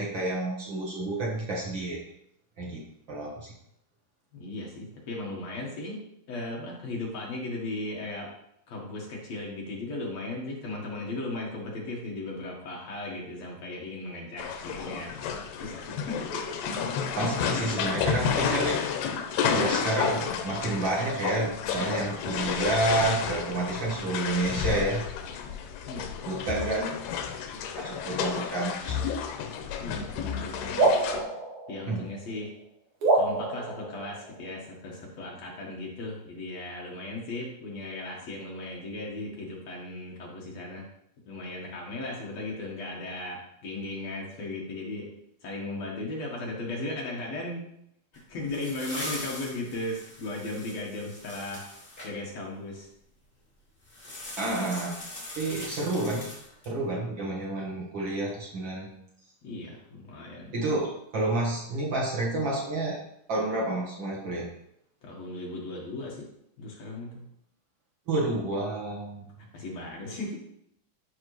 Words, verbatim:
Kita yang sungguh-sungguh kan kita sendiri. Kayak gitu kalau aku sih. Iya sih, tapi emang lumayan sih eh, apa, kehidupannya gitu di era kampus kecil gitu juga lumayan sih. Teman-teman juga lumayan kompetitif nih di beberapa hal gitu sampai ya ingin mengejar gitu ya. Pasti sih sebenarnya sekarang makin banyak ya, soalnya yang kuliah otomatis kan seluruh Indonesia ya, bukan kan satu kampus. Ya untungnya sih kompak lah satu kelas gitu ya, satu satu angkatan gitu, jadi ya lumayan sih punya relasi yang lumayan juga di kehidupan kampus di sana, lumayan ramai lah sebetulnya gitu, nggak ada geng-gengan seperti itu, jadi saling membantu juga pas ada tugas juga kadang-kadang kerjain bareng-bareng di kampus gitu dua jam tiga jam setelah beres kampus. Ah, tapi seru kan, seru kan zaman-zaman kuliah sebenarnya. Iya, lumayan. Itu kalau Mas ini pas Reka masuknya tahun berapa Mas mulai kuliah? Tahun dua ribu dua puluh dua sih, untuk sekarang itu Dua dua. masih baru sih.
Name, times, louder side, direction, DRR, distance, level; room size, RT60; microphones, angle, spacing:
voice 1, 0.0-2.0 2.6-3.5 17.2-18.8 19.5-25.0 26.3-26.9 27.8-29.1 31.9-32.0 54.4-55.0 55.3-56.3 56.6-58.9 60.5-63.0 63.3-64.5 68.1-69.3, right 2 dB, 80° right, -4 dB, 1.0 m, -29 dB
voice 2, 4.3-6.0 6.3-8.3 8.7-15.1 15.6-17.2 25.9-26.4 29.8-30.9 31.7-32.5 33.1-40.8 41.3-45.1 45.4-47.6 48.3-51.6 52.0-52.9 59.4-60.6 65.0-66.3 66.6-67.3 69.4-70.3, left 2 dB, 55° left, -2 dB, 2.1 m, -37 dB
sound 1, 14.4-31.2, left 7 dB, 85° left, 2.8 m, -31 dB
sound 2, 30.8-32.4 33.0-34.7, right 2 dB, 55° right, 3.1 m, -27 dB
sound 3, 48.1-52.1 53.8-56.8, left 1 dB, 20° left, 1.3 m, -41 dB
11.5 x 5.2 x 3.2 m, 0.76 s
omnidirectional pair, 4.5 m